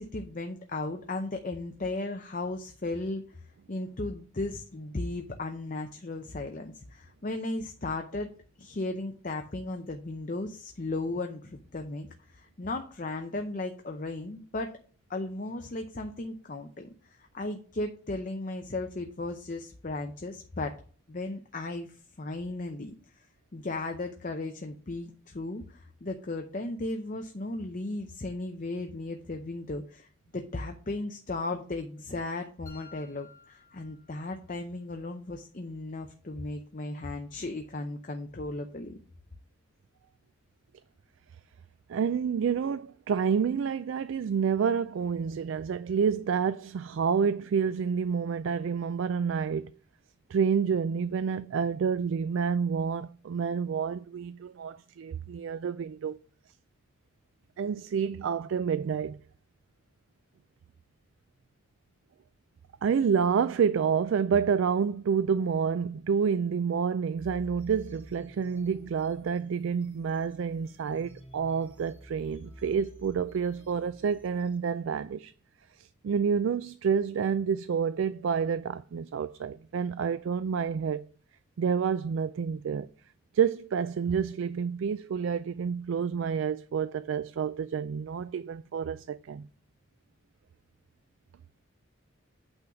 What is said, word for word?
Electricity went out and the entire house fell into this deep, unnatural silence. When I started hearing tapping on the windows, slow and rhythmic, not random like a rain, but almost like something counting. I kept telling myself it was just branches, but when I finally gathered courage and peeked through the curtain, there was no leaves anywhere near the window. The tapping stopped the exact moment I looked, and that timing alone was enough to make my hand shake uncontrollably. And you know, timing like that is never a coincidence. At least that's how it feels in the moment. I remember a night train journey when an elderly man, war- man warned me to not sleep near the window and sit after midnight. I laugh it off, and- but around two the morn, two in the mornings, I noticed reflection in the glass that didn't match the inside of the train. Face would appear for a second and then vanish. And you know, stressed and distorted by the darkness outside. When I turned my head, there was nothing there. Just passengers sleeping peacefully. I didn't close my eyes for the rest of the journey, not even for a second.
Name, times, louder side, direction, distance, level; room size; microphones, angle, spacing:
voice 1, 0.0-3.4 3.7-8.3 8.6-14.8 15.1-20.8 21.1-23.2 23.5-30.1 30.3-39.0, left 2 dB, 40° left, 0.7 m, -36 dB
sound 1, 32.7-34.7, left 5 dB, 15° left, 2.1 m, -55 dB
voice 2, 41.9-49.7 50.3-56.2 57.6-59.2 62.8-75.3 75.8-81.0 81.6-82.9 83.3-89.5, right 6 dB, 70° right, 0.3 m, -28 dB
sound 2, 67.2-74.6, equal, 10° right, 2.1 m, -51 dB
8.8 x 3.9 x 5.7 m
head